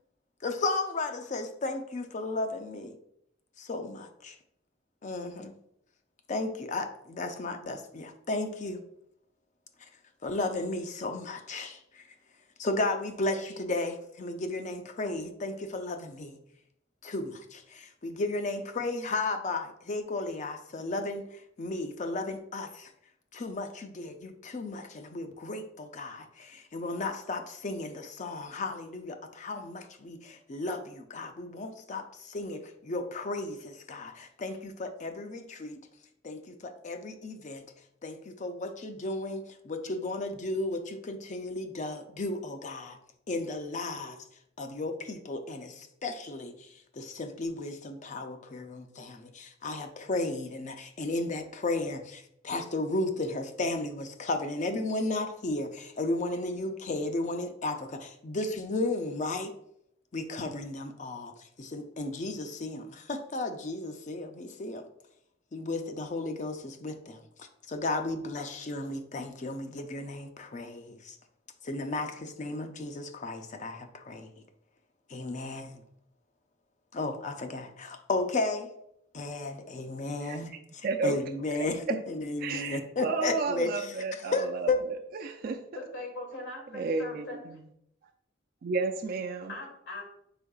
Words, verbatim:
The songwriter says, thank you for loving me so much. Mm-hmm. Thank you. I, that's my, that's, yeah, thank you for loving me so much. So God, we bless you today and we give your name praise. Thank you for loving me too much. We give your name praise, for loving me, for loving us too much. You did, you too much, and we're grateful, God. And we'll not stop singing the song, hallelujah, of how much we love you, God. We won't stop singing your praises, God. Thank you for every retreat. Thank you for every event. Thank you for what you're doing, what you're going to do, what you continually do, do, oh God, in the lives of your people, and especially the Simply Wisdom Power Prayer Room family. I have prayed, and, and in that prayer, Pastor Ruth and her family was covered, and everyone not here, everyone in the U K, everyone in Africa, this room, right? We're covering them all. It's in, and Jesus see them. Jesus see them. He see them. He with the Holy Ghost is with them. So God, we bless you and we thank you and we give your name praise. It's in the matchless name of Jesus Christ that I have prayed. Amen. Oh, I forgot. Okay. And amen. Amen. And amen. Oh, I love it. I love it. Faithful, can I say something? Yes, ma'am. I, I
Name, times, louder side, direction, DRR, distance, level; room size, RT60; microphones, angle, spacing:
voice 1, 0.4-3.0 3.6-4.4 5.0-5.5 6.3-8.8 10.2-12.0 12.6-16.4 17.0-21.2 21.6-22.9 23.3-35.8 36.2-37.6 38.0-43.0 43.3-44.2 44.6-59.5 60.1-64.8 65.5-71.2 71.6-74.3 75.1-75.8 76.9-78.7 79.1-81.8 82.1-83.7 84.3-84.8, left 2 dB, 40° left, 7 dB, 0.5 m, -34 dB
voice 2, 80.8-81.2 81.9-82.0 82.4-85.8 86.7-87.6 88.6-89.6, right 4 dB, 50° right, 2 dB, 0.3 m, -32 dB
voice 3, 85.7-87.5 89.5-90.0, left 2 dB, 75° left, 0 dB, 1.5 m, -40 dB
5.0 x 4.5 x 2.3 m, 0.73 s
head